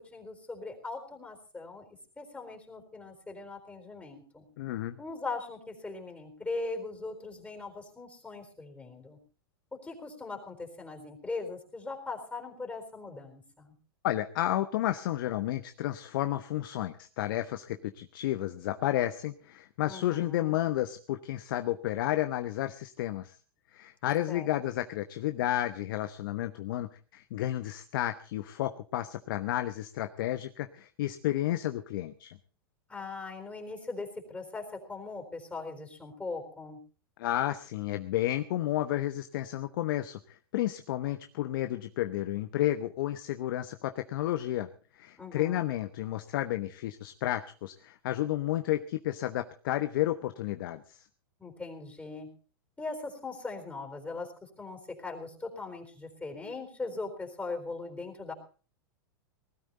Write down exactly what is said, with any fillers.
discutindo sobre automação, especialmente no financeiro e no atendimento. Uhum. Uns acham que isso elimina empregos, outros veem novas funções surgindo. O que costuma acontecer nas empresas que já passaram por essa mudança? Olha, a automação geralmente transforma funções, tarefas repetitivas desaparecem, mas surgem Uhum, demandas por quem saiba operar e analisar sistemas. Áreas ligadas à certo. criatividade e relacionamento humano ganham destaque e o foco passa para análise estratégica e experiência do cliente. Ah, e no início desse processo é comum o pessoal resistir um pouco? Ah, sim, é bem comum haver resistência no começo, principalmente por medo de perder o emprego ou insegurança com a tecnologia. Uhum. Treinamento e mostrar benefícios práticos ajudam muito a equipe a se adaptar e ver oportunidades. Entendi. E essas funções novas, elas costumam ser cargos totalmente diferentes ou o pessoal evolui dentro da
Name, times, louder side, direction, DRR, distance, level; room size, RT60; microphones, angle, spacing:
voice 1, 0.1-1.9 2.2-4.4 5.0-9.2 9.7-13.7 19.9-20.6 24.3-24.5 32.9-36.8 45.2-45.6 51.4-52.3 52.8-58.3, left 3 dB, 10° left, 5 dB, 4.0 m, -40 dB
voice 2, 4.6-5.0 14.0-23.4 23.7-32.4 37.2-44.7 44.9-51.0, left 14 dB, 65° left, 8 dB, 1.0 m, -31 dB
20.0 x 13.0 x 4.1 m, 0.37 s
hypercardioid pair, 115°, 12 cm